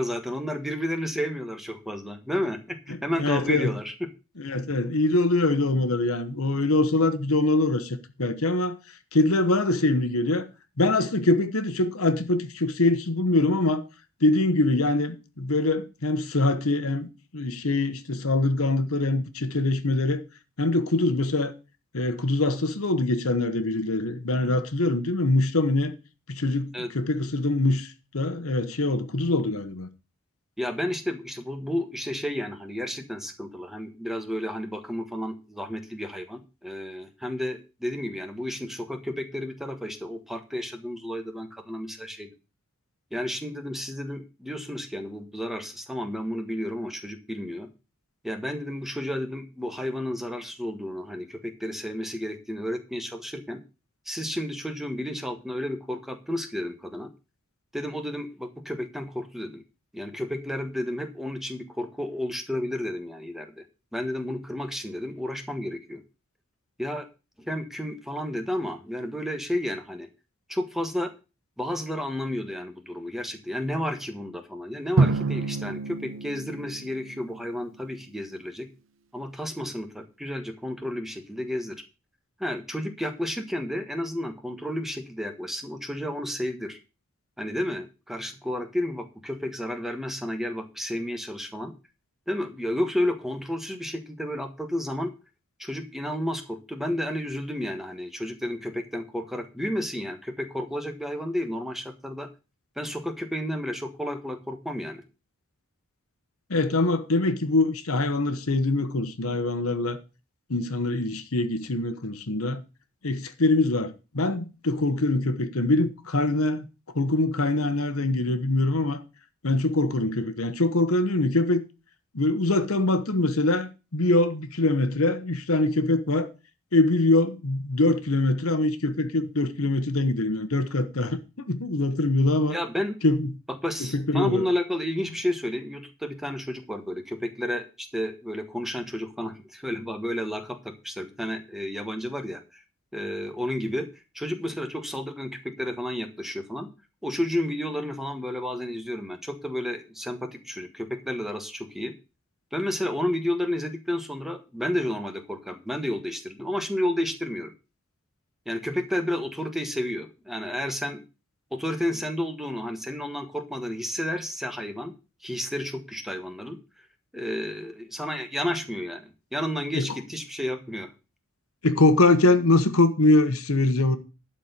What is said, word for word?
zaten. Onlar birbirlerini sevmiyorlar çok fazla, değil mi? Hemen Evet, kavga evet. ediyorlar. Evet, evet. İyi de oluyor öyle olmaları yani. O öyle olsalardı biz de onlarla uğraşacaktık belki ama kediler bana da sevimli geliyor. Ben aslında köpekleri de çok antipatik, çok sevimsiz bulmuyorum ama dediğin gibi yani böyle hem sıhhati hem şey işte saldırganlıkları hem bu çeteleşmeleri hem de kuduz mesela e, kuduz hastası da oldu geçenlerde birileri. Ben öyle hatırlıyorum değil mi? Muş'ta mı ne? Bir çocuk Evet. köpek ısırdı mı Muş'ta. Evet şey oldu. Kuduz oldu galiba. Ya ben işte işte bu bu işte şey yani hani gerçekten sıkıntılı. Hem biraz böyle hani bakımı falan zahmetli bir hayvan. Ee, hem de dediğim gibi yani bu işin sokak köpekleri bir tarafa işte o parkta yaşadığımız olayda ben kadına mesela şey dedim. Yani şimdi dedim siz dedim diyorsunuz ki yani bu zararsız. Tamam ben bunu biliyorum ama çocuk bilmiyor. Ya ben dedim bu çocuğa dedim bu hayvanın zararsız olduğunu hani köpekleri sevmesi gerektiğini öğretmeye çalışırken siz şimdi çocuğun bilinçaltına öyle bir korku attınız ki dedim kadına. Dedim o dedim bak bu köpekten korktu dedim. Yani köpekler dedim hep onun için bir korku oluşturabilir dedim yani ileride. Ben dedim bunu kırmak için dedim uğraşmam gerekiyor. Ya kem küm falan dedi ama yani böyle şey yani hani çok fazla bazıları anlamıyordu yani bu durumu gerçekten. Yani ne var ki bunda falan. Ya ne var ki değil işte hani köpek gezdirmesi gerekiyor. Bu hayvan tabii ki gezdirilecek. Ama tasmasını tak güzelce kontrollü bir şekilde gezdir. Ha, çocuk yaklaşırken de en azından kontrollü bir şekilde yaklaşsın. O çocuğa onu sevdir. Hani değil mi? Karşılıklı olarak değil mi? Bak bu köpek zarar vermez sana gel bak bir sevmeye çalış falan. Değil mi? Ya yoksa öyle kontrolsüz bir şekilde böyle atladığı zaman çocuk inanılmaz korktu. Ben de hani üzüldüm yani hani çocuk dedim köpekten korkarak büyümesin yani. Köpek korkulacak bir hayvan değil. Normal şartlarda ben sokak köpeğinden bile çok kolay kolay korkmam yani. Evet ama demek ki bu işte hayvanları sevdirme konusunda, hayvanlarla insanları ilişkiye geçirme konusunda eksiklerimiz var. Ben de korkuyorum köpekten. Benim karnına korkumun kaynağı nereden geliyor bilmiyorum ama ben çok korkarım köpekten. Yani çok korkarım değil mi? Köpek böyle uzaktan baktım mesela bir yol bir kilometre, üç tane köpek var. Öbür yol dört kilometre ama hiç köpek yok. Dört kilometreden gidelim yani. Dört kat daha uzatırım yolu ama Ya ben köp bak bas köpekten sana bununla korkarım. alakalı ilginç bir şey söyleyeyim. YouTube'da bir tane çocuk var böyle köpeklere işte böyle konuşan çocuk falan böyle böyle lakap takmışlar. Bir tane e, yabancı var ya e, onun gibi. Çocuk mesela çok saldırgan köpeklere falan yaklaşıyor falan. O çocuğun videolarını falan böyle bazen izliyorum ben. Çok da böyle sempatik bir çocuk. Köpeklerle de arası çok iyi. Ben mesela onun videolarını izledikten sonra ben de normalde korkarım. Ben de yol değiştirdim ama şimdi yol değiştirmiyorum. Yani köpekler biraz otoriteyi seviyor. Yani eğer sen otoritenin sende olduğunu, hani senin ondan korkmadığını hissederse hayvan, ki hisleri çok güçlü hayvanların, e, sana yanaşmıyor yani. Yanından E, geç ko- git hiçbir şey yapmıyor. e, korkarken nasıl korkmuyor hissi vereceğim.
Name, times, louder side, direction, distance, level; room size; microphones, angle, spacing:
voice 1, 0.0-3.9 26.7-26.9 30.6-42.3 43.1-47.7 48.2-53.6 54.1-57.1 57.7-59.6 59.9-63.6 63.9-66.0 66.8-67.1 67.4-70.1 70.5-71.1 71.6-78.7 79.1-81.7 82.4-86.8 87.4-91.7 92.3-95.1 95.6-102.3 102.8-105.0 132.5-133.0 133.6-142.6 142.9-143.9 144.1-146.7 147.0-151.9 152.5-157.5 158.4-161.0 161.5-164.9 165.2-166.6 167.1-170.9, left 1 dB, ahead, 1.3 m, -31 dB
voice 2, 3.2-3.7 4.4-8.8 9.1-10.5 10.8-13.8 14.2-17.1 17.3-20.2 20.6-21.5 21.9-25.9 26.3-29.9 106.5-110.0 110.5-112.6 113.0-116.7 116.9-119.0 119.4-121.6 122.1-126.3 126.7-131.2 131.5-132.6 133.0-133.3 133.8-134.4 169.7-169.9 171.6-174.0, left 2 dB, 85° left, 1.2 m, -23 dB
Drum, 75.0-77.6, right 3 dB, 65° right, 1.0 m, -27 dB
11.5 x 4.6 x 8.2 m
head